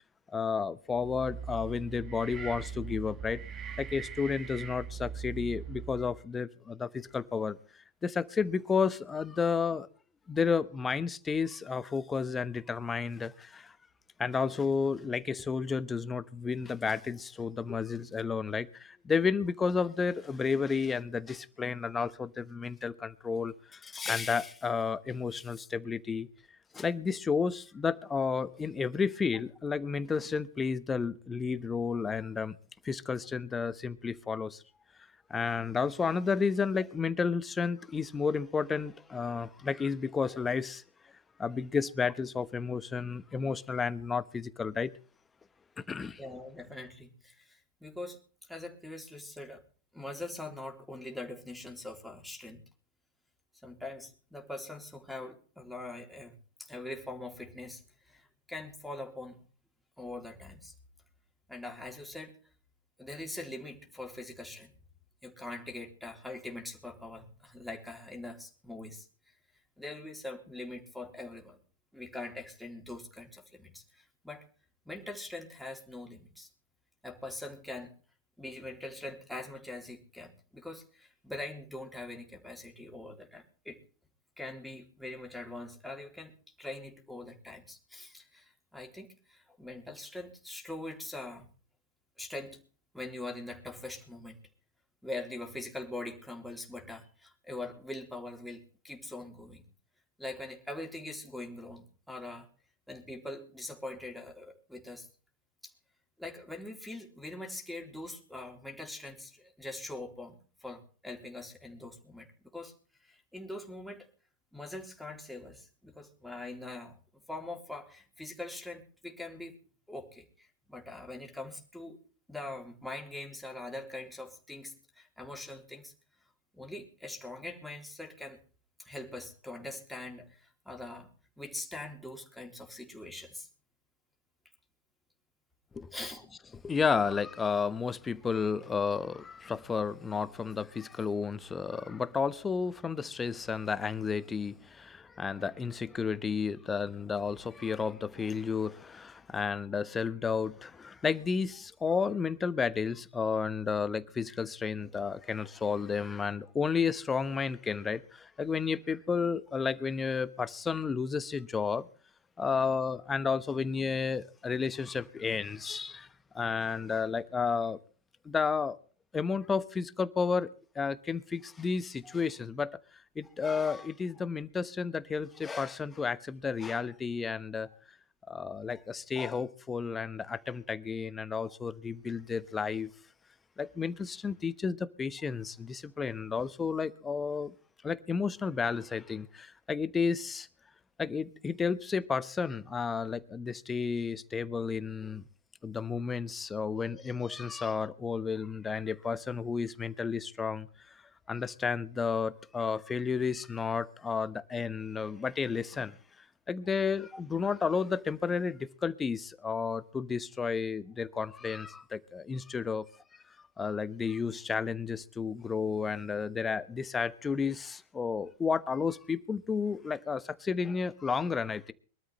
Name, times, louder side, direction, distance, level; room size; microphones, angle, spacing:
voice 1, 0.3-3.4 3.8-7.6 8.0-9.9 10.3-13.7 14.2-26.3 26.7-32.5 32.8-34.6 35.3-40.8 41.4-44.9 45.9-46.2 135.7-135.9 136.6-161.9 162.4-166.1 166.3-167.8 168.2-168.8 169.1-172.8 173.1-177.7 178.3-182.9 183.6-187.5 187.8-190.5 191.0-195.2 195.6-200.7 201.3-206.0 206.5-212.9 213.6-221.7, left 5 dB, 20° left, 1.1 m, -32 dB
sound 1, 0.9-6.2, right 7 dB, 30° right, 1.6 m, -41 dB
voice 2, 46.2-48.2 48.5-49.6 49.9-52.6 53.6-59.4 60.0-60.7 61.5-62.3 63.0-64.7 65.2-69.1 69.8-71.6 71.9-74.5 74.9-76.5 77.0-77.9 78.4-83.8 84.4-86.3 86.6-91.5 92.2-92.6 92.9-94.4 95.0-99.6 100.2-102.5 102.9-105.1 105.6-105.7 106.2-112.3 112.5-112.7 113.0-114.1 114.5-119.6 119.9-122.0 122.3-125.9 126.5-128.4 128.8-133.5 135.9-136.3 172.0-172.1 207.1-207.2, left 2 dB, ahead, 3.8 m, -43 dB
24.0 x 13.0 x 3.2 m
hypercardioid pair, 100°, 0 cm